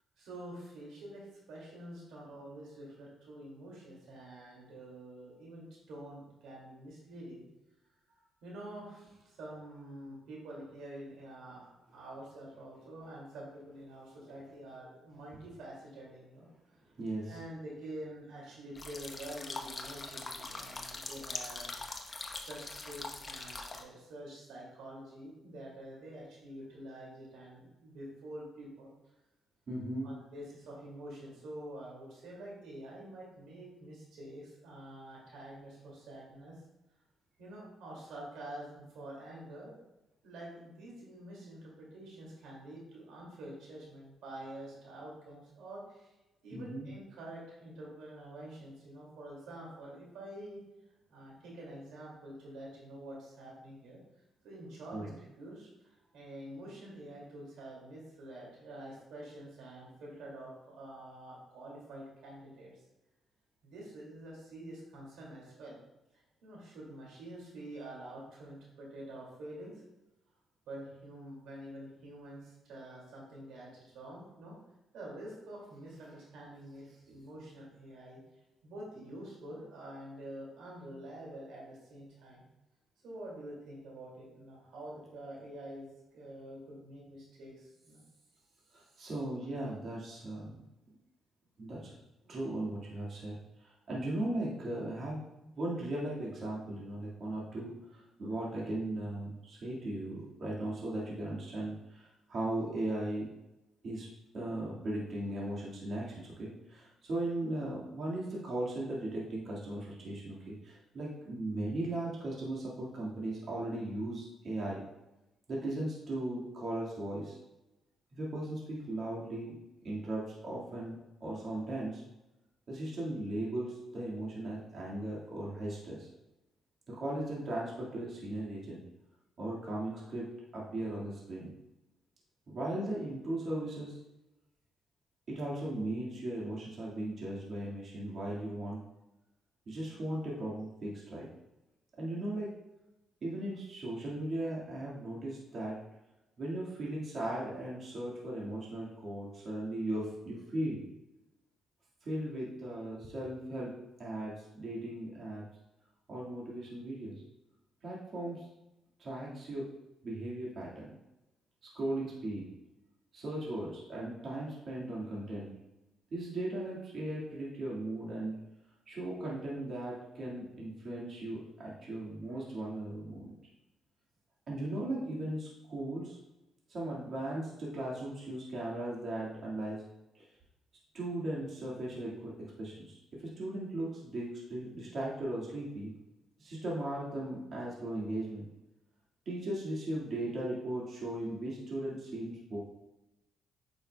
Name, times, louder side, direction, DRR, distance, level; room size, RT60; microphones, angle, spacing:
voice 1, 0.2-7.4 8.1-16.5 17.2-28.9 30.0-36.6 37.4-39.7 40.2-46.1 46.4-50.6 51.1-54.0 54.4-62.8 63.6-65.8 66.1-69.8 70.7-74.5 74.9-78.2 78.6-82.4 83.0-85.9 86.1-88.0 88.8-89.0, right 1 dB, 85° right, -3 dB, 2.3 m, -47 dB
voice 2, 17.0-17.4 29.7-30.1 46.5-46.8 54.9-55.0 88.7-90.6 91.6-92.0 92.3-95.2 95.6-103.3 103.8-104.1 104.3-114.8 115.5-117.4 118.1-119.6 119.8-122.0 122.7-126.1 126.9-128.8 129.4-131.5 132.5-134.0 135.3-138.8 139.7-141.3 142.0-142.5 143.2-145.8 146.4-150.8 152.0-153.7 154.0-155.4 156.1-157.2 157.8-158.5 159.0-159.7 160.0-160.9 161.7-162.4 163.1-165.5 166.1-168.3 168.9-173.4 174.5-176.2 176.7-179.8 180.1-180.3 180.9-185.9 186.4-188.5 189.3-192.6, right 1 dB, 50° right, -5 dB, 1.9 m, -37 dB
sound 1, 18.7-23.8, left 3 dB, 25° left, 0.9 m, -42 dB
8.9 x 5.4 x 2.3 m, 0.98 s
cardioid pair, 90°, 0 cm